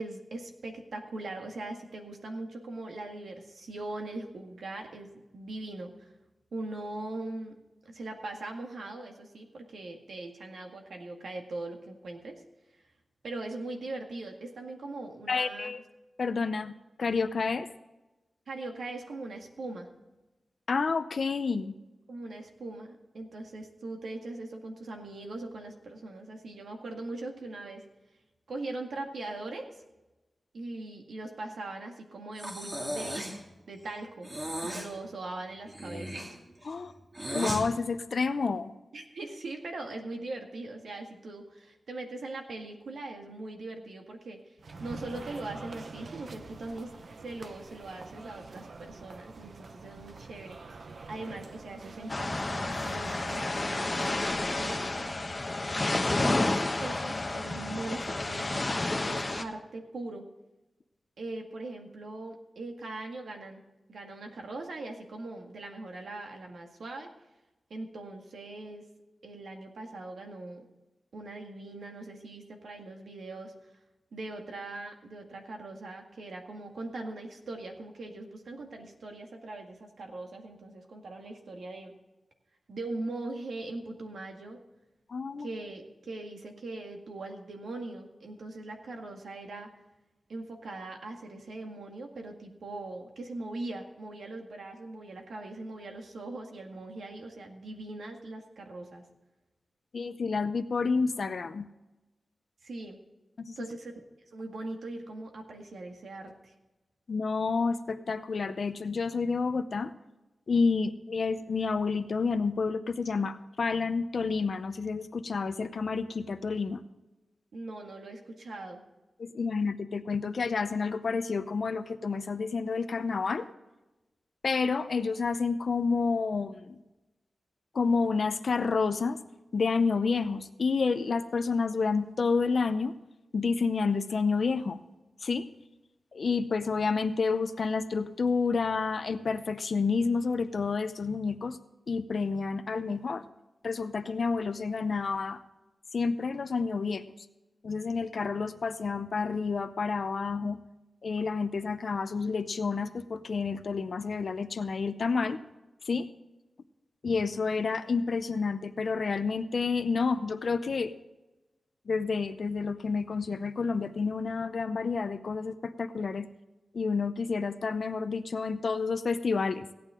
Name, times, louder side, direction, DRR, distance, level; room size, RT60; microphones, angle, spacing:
voice 1, 0.0-6.1 6.5-7.6 7.8-12.4 13.2-15.7 18.5-19.9 22.1-27.8 28.5-29.8 30.5-33.3 33.7-34.3 34.6-36.4 38.9-44.5 44.8-46.9 47.2-55.1 56.1-60.2 61.2-63.6 63.9-67.1 67.7-68.8 69.2-70.7 71.1-73.5 74.1-81.9 82.7-84.6 85.4-89.7 90.3-99.0 102.6-103.0 103.6-103.9 104.3-106.5 117.5-118.8, right 2 dB, 90° right, 3 dB, 1.9 m, -41 dB
voice 2, 15.3-15.8 16.2-16.7 17.0-17.7 20.7-21.7 36.6-36.9 37.3-38.7 85.1-85.5 99.9-101.7 103.5-103.6 107.1-109.9 110.5-116.8 119.2-123.5 124.4-126.8 127.7-129.2 129.5-132.9 133.3-134.8 135.2-135.5 136.1-141.6 141.9-143.2 143.6-145.4 145.9-147.0 147.6-150.6 151.0-155.4 155.8-156.1 157.0-160.9 161.9-166.3 166.7-169.7, left 4 dB, 65° left, 10 dB, 0.6 m, -29 dB
Breathing, 32.4-33.4 34.2-34.9 35.7-37.6, equal, 25° right, 2.1 m, -36 dB
sound 1, 44.6-55.2, right 3 dB, 60° right, 0.8 m, -46 dB
sound 2, 52.1-59.4, left 2 dB, 25° left, 1.0 m, -30 dB
16.0 x 9.4 x 3.8 m, 1.0 s
wide cardioid pair, 115°, 0 cm